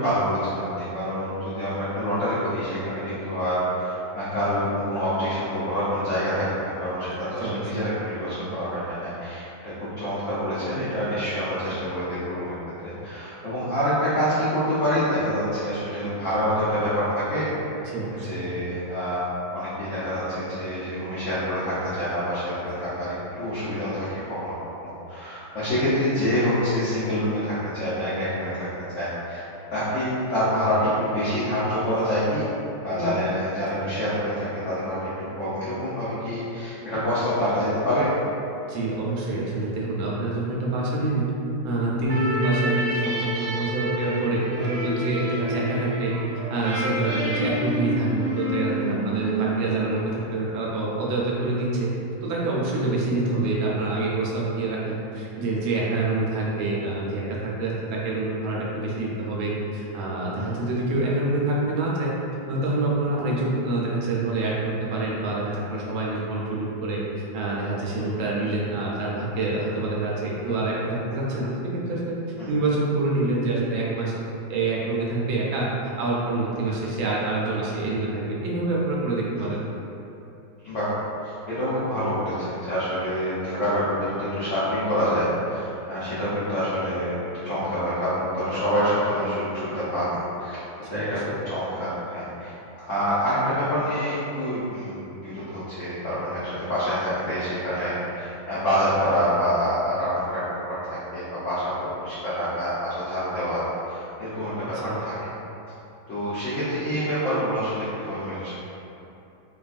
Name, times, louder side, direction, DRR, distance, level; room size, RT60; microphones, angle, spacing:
voice 1, 0.0-12.5 12.8-17.5 18.1-19.3 19.5-24.5 24.8-32.4 32.8-34.3 34.7-35.1 35.4-38.1 49.2-49.3 60.4-60.5 68.0-68.1 72.4-72.5 76.6-76.7 79.4-79.6 80.6-80.9 81.2-90.1 90.4-90.6 90.9-100.4 101.1-103.6 103.9-105.1 106.1-108.5, equal, 80° left, -12 dB, 0.6 m, -26 dB
voice 2, 7.4-7.7 17.9-18.3 32.9-33.2 38.7-41.3 41.6-46.1 46.5-51.9 52.2-62.1 62.5-64.5 64.8-72.1 72.5-74.1 74.5-79.6 90.9-91.2 104.7-105.0, right 2 dB, 85° right, -5 dB, 1.4 m, -26 dB
sound 1, 42.0-50.5, right 1 dB, 65° right, 1.0 m, -29 dB
3.3 x 2.3 x 2.4 m, 2.9 s
omnidirectional pair, 2.1 m